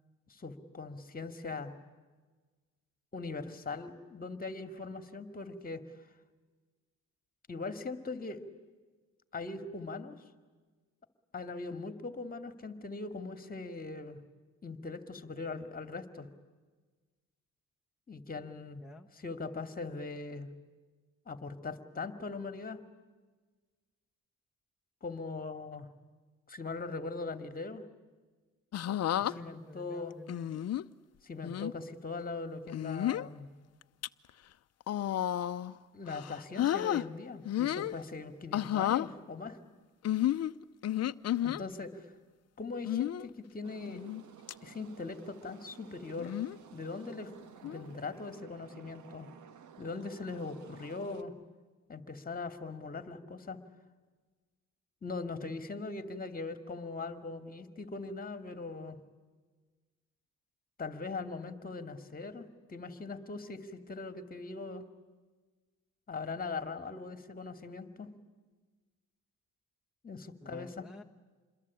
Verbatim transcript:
subconsciencia universal donde haya información, porque igual siento que hay humanos, han habido muy pocos humanos que han tenido como ese intelecto superior al, al resto y que han ¿Ya? sido capaces de aportar tanto a la humanidad como, si mal no recuerdo, Galileo, que Ajá. cimentó, Mm, cimentó mm, casi toda la- lo que es la, mm. Oh. la, la ciencia de hoy Ah. en día. Y eso fue Mm. hace quinientos años Ajá. o más. Ujú, ujú, ujú, Entonces, ¿cómo hay gente que tiene ese intelecto tan superior? ujú. ¿De dónde les vendrá todo ese conocimiento? ¿De dónde se les ocurrió empezar a formular las cosas? No, no estoy diciendo que tenga que ver como algo místico ni nada, pero tal vez al momento de nacer, ¿te imaginas tú si existiera lo que te digo? ¿Habrán agarrado algo de ese conocimiento en sus La cabezas? verdad,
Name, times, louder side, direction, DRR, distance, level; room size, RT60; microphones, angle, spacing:
voice 1, 0.3-1.7 3.1-5.8 7.5-8.4 9.3-10.2 11.3-14.2 14.6-16.3 18.1-18.8 19.1-20.5 21.3-22.8 25.0-25.9 26.5-27.8 29.2-30.1 31.2-33.5 35.9-39.6 41.4-42.1 42.6-44.0 44.6-46.4 46.7-47.3 47.6-49.3 49.8-51.3 51.9-53.6 55.0-59.0 60.8-64.9 66.1-68.1 70.0-70.8, left 3 dB, 30° left, 9 dB, 2.4 m, -40 dB
sound 1, 28.7-29.3 30.3-30.8 31.4-31.7 32.7-33.3 33.8-34.1 34.8-35.7 36.1-37.0 37.5-38.0 38.5-39.1 40.0-41.6 42.8-43.3 43.9-44.2 44.5-44.6 46.2-46.6 47.6-47.9, left 12 dB, 55° left, 0.8 m, -32 dB
voice 2, 29.3-30.7 70.4-71.0, left 1 dB, ahead, -1 dB, 1.6 m, -50 dB
sound 2, 43.6-51.2, right 8 dB, 70° right, 1.7 m, -54 dB
28.0 x 22.0 x 8.6 m, 1.4 s
cardioid pair, 90°, 30 cm